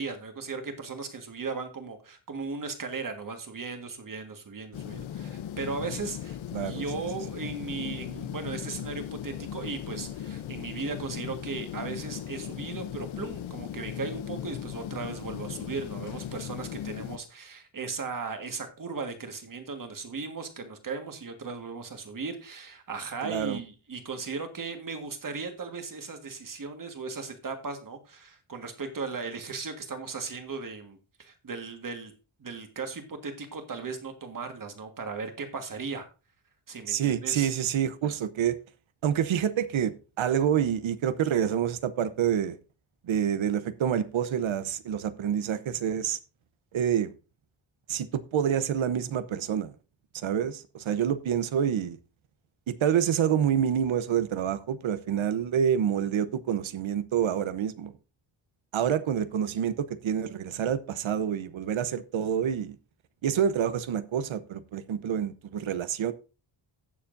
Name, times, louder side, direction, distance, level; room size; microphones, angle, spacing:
voice 1, 0.0-32.1 32.4-36.1 36.7-37.5, right 4 dB, 45° right, 1.7 m, -37 dB
sound 1, 4.7-17.2, left 10 dB, 75° left, 0.7 m, -38 dB
voice 2, 6.5-6.8 23.2-23.6 36.9-38.6 39.0-42.6 43.0-46.2 46.7-47.1 47.9-48.1 48.3-49.7 50.2-52.0 52.7-57.9 58.7-62.8 63.2-66.1, right 9 dB, 80° right, 0.9 m, -27 dB
16.0 x 7.1 x 2.6 m
wide cardioid pair, 145°, 47 cm